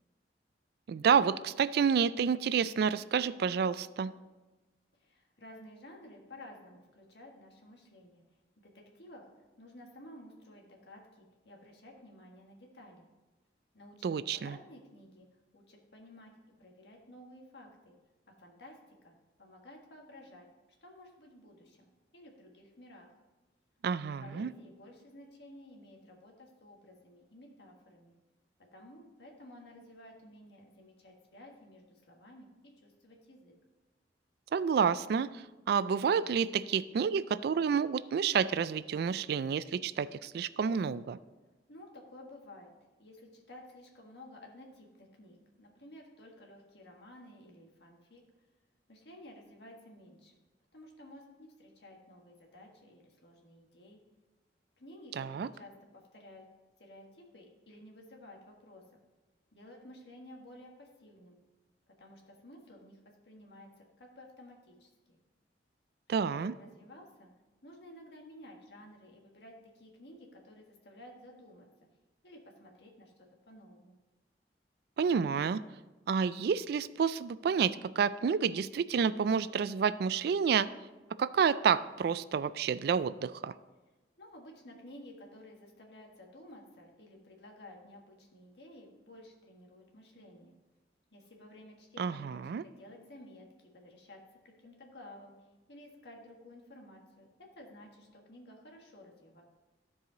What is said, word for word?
Да, вот, кстати, мне это интересно. Расскажи, пожалуйста. Разные жанры по-разному включают наше мышление. В детективах нужно самому строить догадки и обращать внимание на детали. Точно. Научно-популярные книги учат понимать и проверять новые факты, а фантастика помогает воображать, что может быть в будущем или в других мирах. В Ага. психологии больше значения имеет работа с образами и метафорами, потому поэтому она развивает умение замечать связи между словами и чувствовать язык. Согласна. А бывают ли такие книги, которые могут мешать развитию мышления, если читать их слишком много? Ну, такое бывает, если читать слишком много однотипных книг, например, только легкие романы или фанфик, мышление развивается меньше, потому что мозг не встречает новые задачи или сложные идеи. Книги, которые Так. часто повторяют стереотипы или не вызывают вопросов, делают мышление более пассивным, потому что смысл в них воспринимается как бы автоматически. Да. Чтобы он развивался, нужно иногда менять жанры и выбирать такие книги, которые заставляют задуматься или посмотреть на что-то по-новому. Понимаю. А есть ли способы понять, какая книга действительно поможет развивать мышление, а какая так просто вообще для отдыха? Но обычно книги, которые заставляют задуматься или предлагают необычные идеи, больше тренируют мышление. Если во время чтения Ага. хочется делать заметки, возвращаться к каким-то главам или искать другую информацию, это значит, что книга хорошо развивает.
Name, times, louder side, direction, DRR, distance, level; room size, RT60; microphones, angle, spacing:
voice 1, 0.9-4.1 14.0-14.6 23.8-24.5 34.5-41.2 55.2-55.5 66.1-66.5 75.0-75.6 76.1-80.7 81.2-83.5 92.0-92.6, right 6 dB, 60° right, 16 dB, 0.3 m, -29 dB
voice 2, 5.0-8.2 8.7-9.3 9.6-13.1 13.7-14.1 14.3-15.3 15.5-16.3 16.6-18.0 18.4-20.5 20.8-23.1 24.2-28.1 28.7-33.5 41.7-42.7 43.0-48.2 48.9-50.4 50.7-54.0 54.8-56.5 56.8-58.9 59.5-61.4 62.0-63.7 64.0-65.2 66.2-67.3 67.6-71.7 72.2-73.1 73.5-73.9 84.2-90.5 91.1-99.4, left 1 dB, 70° left, 1 dB, 1.7 m, -53 dB
13.5 x 4.9 x 3.9 m, 1.1 s
head